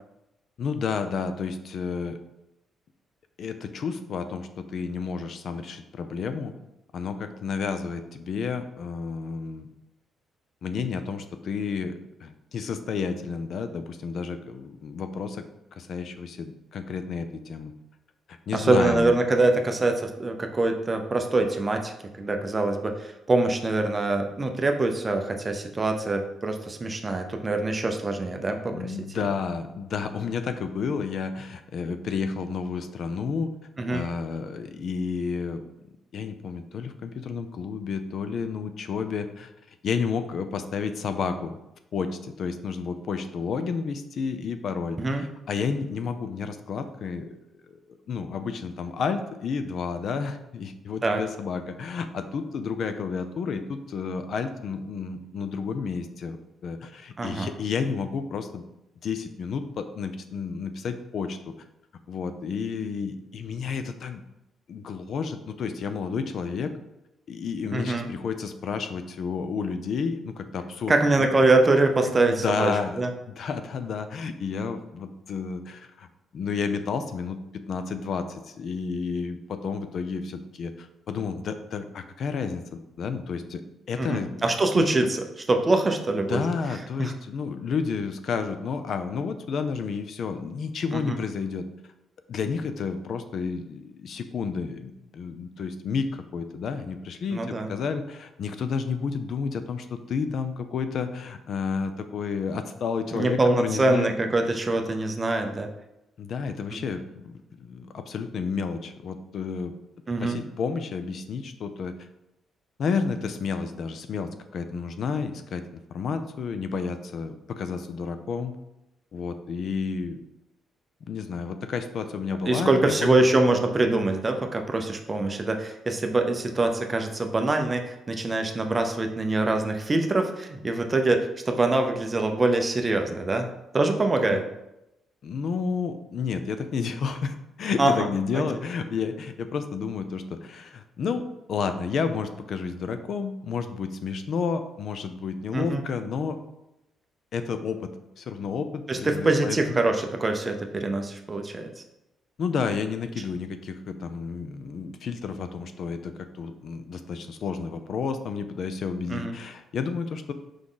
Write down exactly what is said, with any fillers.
Ну да, да, то есть, э, это чувство о том, что ты не можешь сам решить проблему, оно как-то навязывает тебе, эм, мнение о том, что ты несостоятелен, да, допустим, даже к вопроса, касающегося конкретно этой темы. Не Особенно, знаю, наверное, когда это касается э, какой-то простой тематики, когда, казалось бы, помощь, наверное, ну, требуется, хотя ситуация просто смешная. Тут, наверное, еще сложнее, да, попросить ее? да, да, у меня так и было. Я, э, переехал в новую страну, Мгм. э, и я не помню, то ли в компьютерном клубе, то ли на учебе. Я не мог, э, поставить собаку в почте. То есть нужно было почту логин ввести и пароль. Мгм. А я не не могу, мне раскладка, э, ну, обычно там Alt и два, да, и вот тебе Так. собака. А тут другая клавиатура, и тут, э, Alt н н на другом месте. Э, и я и Ага. я не могу просто десять минут по напис написать почту. Вот, и и меня это так гложет. Ну, то есть я молодой человек, и и мне сейчас Мгм. приходится спрашивать у у людей, ну, как-то Как мне абсурдно. на клавиатуре поставить собачку, Да, да? да-да-да. И я вот, э, ну, я метался минут пятнадцать-двадцать, и потом в итоге все-таки подумал: "Да да, а какая разница?" Да, ну, то есть Мгм. это А что случится? Что, плохо, что ли, будет? да, то есть, ну, люди скажут: "Ну, а, ну вот сюда нажми", и все, ничего не Мгм. произойдет. Для них это просто, э, секунды, э, то есть миг какой-то, да. Они пришли, Ну тебе да. показали. Никто даже не будет думать о том, что ты там какой-то, э, такой отсталый человек, который не Неполноценный, знает. какой-то чего-то не знает, да? Да, это вообще, М. м, абсолютная мелочь. Вот, э, Мгм. попросить помощи, объяснить что-то. Наверное, это смелость даже. Смелость какая-то нужна, искать информацию, не бояться показаться дураком. Вот, и не знаю, вот такая ситуация у меня И была, сколько всего пришлось. еще можно придумать, да, пока просишь помощи, да? Если ба ситуация кажется банальной, начинаешь набрасывать на нее разных фильтров, и в итоге, чтобы она выглядела более серьезной, да? Тоже помогает? Ну, нет, я так не делаю. Я так не Ага, делаю. окей. Я я просто думаю то, что, ну, ладно, я, может, покажусь дураком, может, будет смешно, может, будет Мгм. неловко, но это опыт. Все равно опыт, То есть ты в и позитив поэтому. хороший такой все это переносишь, получается? Ну да, я не Ч накидываю никаких, э, там, м, фильтров о том, что это как-то вот, м, достаточно сложный вопрос, там не пытаюсь себя убедить. Мгм. Я думаю, то, что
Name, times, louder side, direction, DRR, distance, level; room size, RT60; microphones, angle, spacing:
voice 1, 0.6-2.2 3.4-6.5 6.9-9.7 10.6-15.4 15.7-17.7 18.3-19.1 28.7-33.5 33.9-35.6 36.1-39.5 39.8-41.6 41.9-47.4 47.7-47.8 48.1-58.6 59.0-61.4 62.1-64.2 64.7-66.7 67.3-71.3 72.0-73.0 73.4-76.1 76.3-83.6 83.9-84.4 84.8-84.9 86.3-91.7 92.3-104.1 104.4-104.6 106.2-109.7 110.2-111.9 112.8-115.6 115.9-118.5 119.1-120.2 121.0-123.2 134.3-134.4 135.2-146.4 147.3-147.9 148.2-149.8 152.4-160.3, left 5 dB, 50° left, 9 dB, 0.5 m, -31 dB
voice 2, 18.5-21.9 22.2-28.9 29.2-29.3 33.8-34.1 45.0-45.2 51.0-51.2 57.2-57.5 67.7-68.1 70.9-73.1 84.0-86.4 87.0-87.1 90.9-91.2 97.3-97.7 103.1-105.7 106.7-106.8 110.1-110.4 122.5-131.2 131.5-133.5 133.7-134.5 137.8-138.1 138.3-138.4 145.5-145.9 148.9-151.7 159.1-159.3, right 2 dB, 20° right, 5 dB, 0.6 m, -24 dB
6.0 x 5.0 x 3.8 m, 0.90 s
cardioid pair, 155°, 0 cm